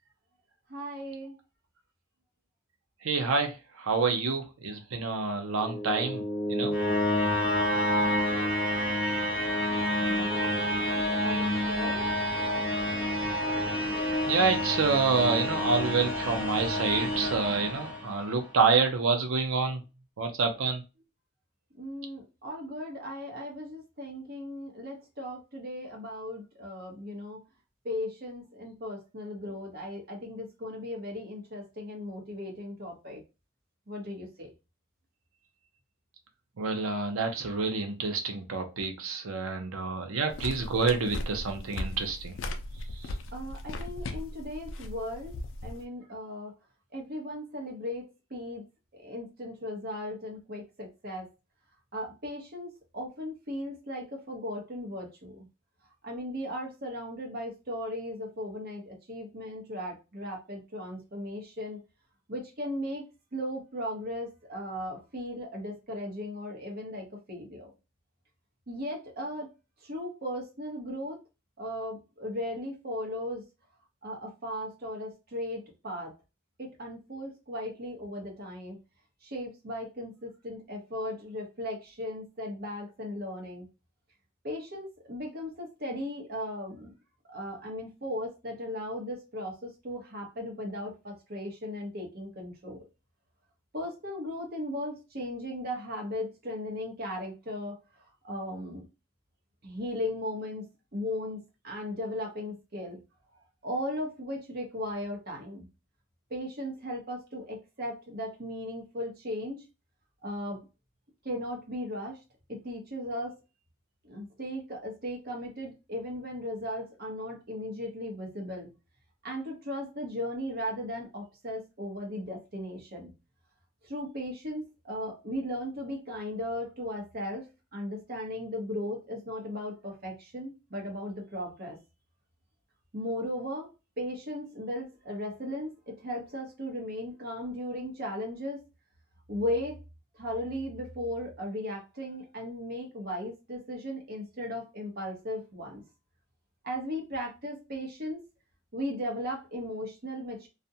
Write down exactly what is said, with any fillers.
Hi. Hey, hi, how are you? It's been a long time, you know. Hello. Yeah, it's uh, you know, all well from my sides. Uh, you know, uh, look tired. What's going on? What's happened? Mm, all good. I, I was just thinking, let's talk today about, uh, you know, patience in personal growth. I, I think this is going to be a very interesting and motivating topic. What do you say? Well, uh, that's a really interesting topics, and uh, yeah, please go ahead with the something interesting. Uh, I think in today's world, I mean, uh, everyone celebrates speeds, instant result, and quick success. Uh, patience often feels like a forgotten virtue. I mean, we are surrounded by stories of overnight achievement, ra- rapid transformation, which can make slow progress uh, feel discouraging or even like a failure. Yet, uh, true personal growth uh, rarely follows a, a fast or a straight path. It unfolds quietly over the time, shaped by consistent effort, reflection, setbacks, and learning. Patience becomes a steady, um, uh, I mean, force that allow this process to happen without frustration and taking control. Personal growth involves changing the habits, strengthening character, um, healing moments, wounds, and developing skill, all of which require time. Patience help us to accept that meaningful change uh, cannot be rushed. It teaches us uh, stay stay committed even when results are not immediately visible, and to trust the journey rather than obsess over the destination. Through patience, uh, we learn to be kinder to ourselves, understanding the growth is not about perfection but about the progress. Moreover, patience builds resilience. It helps us to remain calm during challenges, weigh thoroughly before uh, reacting, and make wise decisions instead of impulsive ones. As we practice patience, we develop emotional maturity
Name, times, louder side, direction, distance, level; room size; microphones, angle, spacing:
voice 1, 0.7-1.3 10.0-10.8 11.2-12.1 21.8-27.4 27.8-33.2 33.9-34.5 43.3-45.3 45.6-46.5 46.9-48.6 48.9-51.3 51.9-55.5 56.0-61.8 62.3-67.7 68.7-69.5 69.8-71.2 71.6-73.4 74.0-76.1 76.6-78.8 79.2-83.7 84.4-86.9 87.3-92.8 93.7-97.8 98.2-98.8 99.6-100.7 100.9-103.0 103.6-105.7 106.3-109.6 110.2-110.6 111.2-112.2 112.5-113.3 114.0-118.7 119.2-123.1 123.8-127.5 127.7-131.8 132.9-133.7 134.0-138.6 139.3-139.8 140.1-145.8 146.6-148.2 148.7-150.5, left 1 dB, 50° right, 0.8 m, -37 dB
voice 2, 3.0-6.2 6.5-6.7 14.3-19.8 20.2-20.8 36.6-42.3, right 4 dB, 90° right, 0.6 m, -28 dB
sound 1, 5.4-18.4, left 1 dB, 5° right, 0.6 m, -29 dB
sound 2, 40.3-45.8, left 2 dB, 70° left, 0.4 m, -38 dB
2.4 x 2.1 x 2.7 m
head